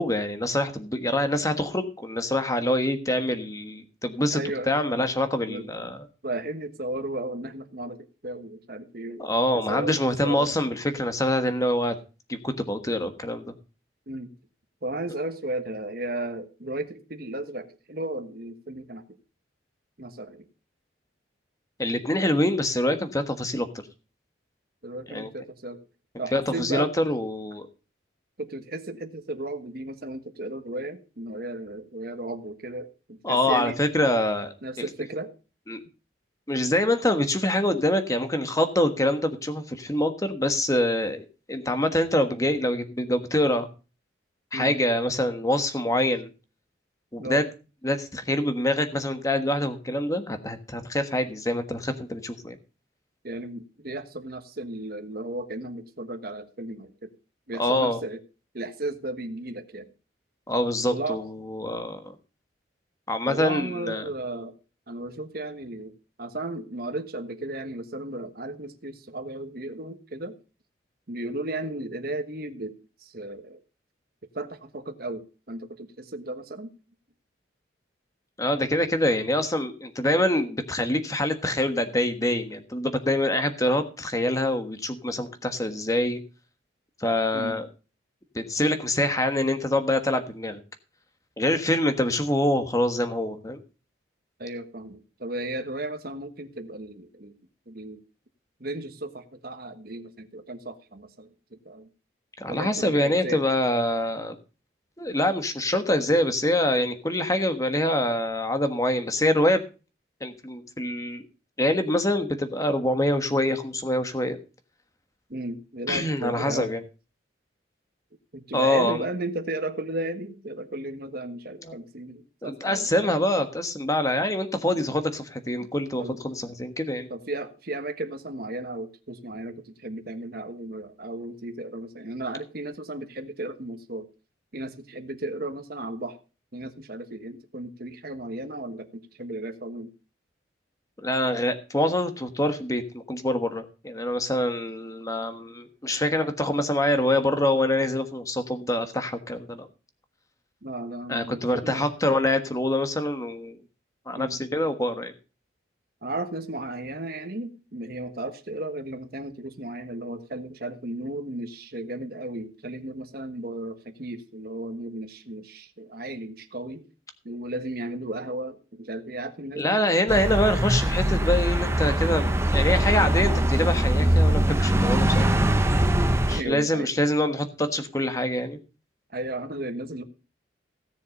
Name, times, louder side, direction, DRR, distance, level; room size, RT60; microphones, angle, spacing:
voice 1, 0.0-4.4 4.7-6.0 9.2-12.0 12.3-13.5 21.8-23.7 25.1-25.3 26.3-27.7 33.2-34.9 35.7-35.8 36.5-43.7 44.5-46.3 47.1-47.4 47.8-52.6 57.6-58.0 60.5-62.0 63.1-64.1 78.4-86.2 87.0-87.7 88.3-90.6 91.4-93.6 102.4-104.3 105.0-109.6 110.2-111.3 111.6-114.4 115.9-116.8 118.5-119.0 121.6-121.7 122.4-127.1 141.0-149.7 151.1-153.6 154.1-155.1 169.6-175.3 176.3-178.6, left 1 dB, 15° left, 8 dB, 1.3 m, -25 dB
voice 2, 4.3-4.7 5.5-5.8 6.2-10.5 14.1-14.3 14.8-19.0 20.0-20.4 24.8-25.8 26.2-26.9 28.4-33.8 34.6-35.3 44.5-44.8 47.2-47.5 53.2-57.1 57.5-58.2 58.5-59.9 60.9-61.2 63.2-64.5 64.9-70.3 71.1-73.6 74.3-76.7 87.3-87.6 94.4-97.3 97.7-98.0 98.6-101.3 101.6-101.9 102.5-103.4 115.3-116.7 118.3-123.3 126.0-126.2 127.1-134.1 134.5-136.2 136.5-139.9 150.6-151.9 154.1-154.4 156.0-166.8 167.2-169.8 175.1-175.3 175.8-176.9 179.1-180.0, right 1 dB, 50° right, 8 dB, 1.3 m, -34 dB
sound 1, 170.1-176.4, right 1 dB, 15° right, 0.8 m, -22 dB
16.5 x 7.1 x 5.2 m, 0.34 s
head